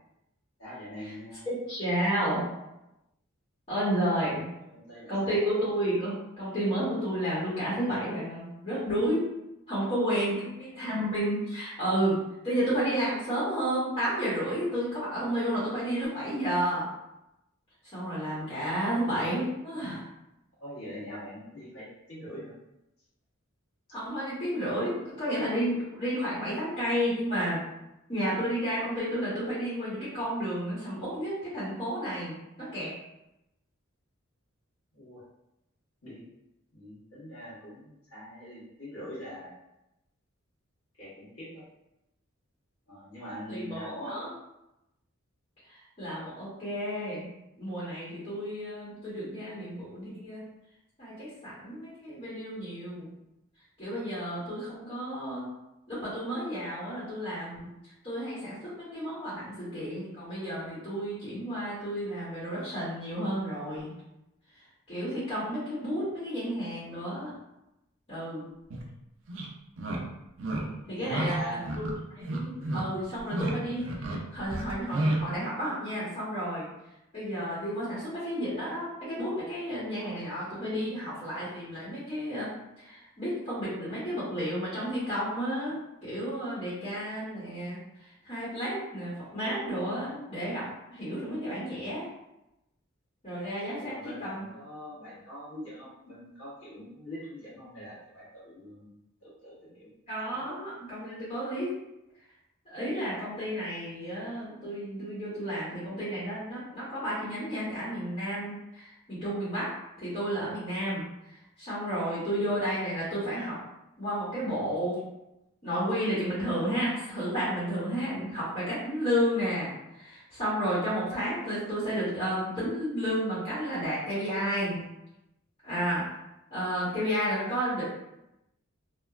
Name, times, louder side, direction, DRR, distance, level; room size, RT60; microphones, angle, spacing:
voice 1, 0.6-1.5 2.4-2.6 4.7-5.5 10.1-10.4 10.7-10.8 20.6-22.5 34.9-35.2 36.0-36.2 36.7-39.5 40.9-41.6 42.9-44.2 70.4-71.7 72.5-72.7 93.8-99.9 100.3-100.4, equal, 80° left, -9 dB, 1.5 m, -43 dB
voice 2, 1.7-2.4 3.7-4.5 5.1-9.2 9.7-12.2 12.4-16.9 17.8-20.0 23.9-27.6 28.1-32.9 43.5-44.3 45.7-47.3 47.6-50.4 51.0-53.1 53.8-55.5 55.9-63.9 64.5-67.3 68.1-68.4 70.9-76.7 77.1-82.5 82.8-92.1 93.2-93.8 94.2-94.4 100.1-101.7 102.6-109.7 110.0-113.6 114.0-115.0 115.6-124.8 125.6-126.0 126.5-127.8, equal, 30° left, -10 dB, 1.0 m, -32 dB
sound 1, 68.7-68.8 69.3-69.5 69.8-70.0 70.4-70.6 71.1-71.3 71.6-71.9 72.2-72.8 73.2-73.5 73.8-74.2 74.5-75.2, right 1 dB, 65° right, 0.5 m, -30 dB
2.9 x 2.1 x 2.3 m, 0.89 s
head